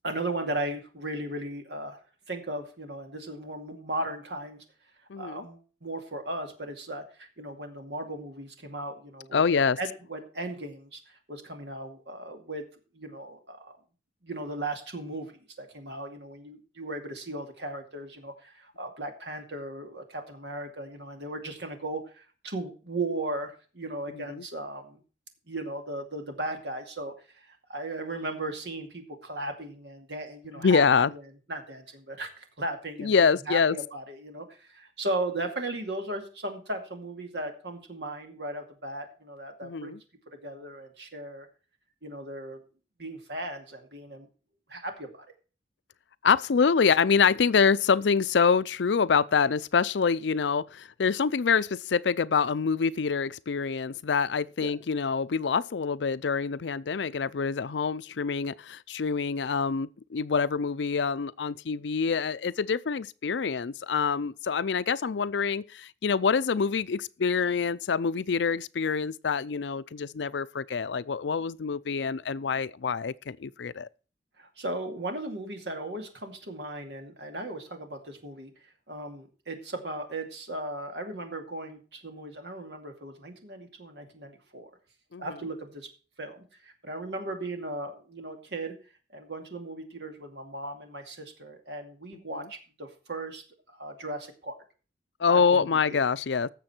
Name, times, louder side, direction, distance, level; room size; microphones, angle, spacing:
voice 1, 0.0-2.0 2.3-4.6 5.2-11.0 11.3-12.6 12.9-13.7 14.2-15.3 15.6-25.0 25.5-31.2 31.5-40.0 40.4-41.5 42.0-42.6 43.0-44.3 44.7-45.3 54.6-54.7 74.4-78.5 78.9-84.7 85.2-85.9 86.2-88.7 89.1-94.5 95.3-96.0, right 2 dB, 75° right, 2.4 m, -37 dB
voice 2, 5.1-5.4 9.3-9.8 24.1-24.4 30.6-31.1 33.0-33.8 39.6-40.0 46.2-73.9 85.1-85.3 92.3-92.5 95.2-96.5, left 5 dB, 85° left, 0.5 m, -26 dB
17.0 x 7.0 x 4.4 m
head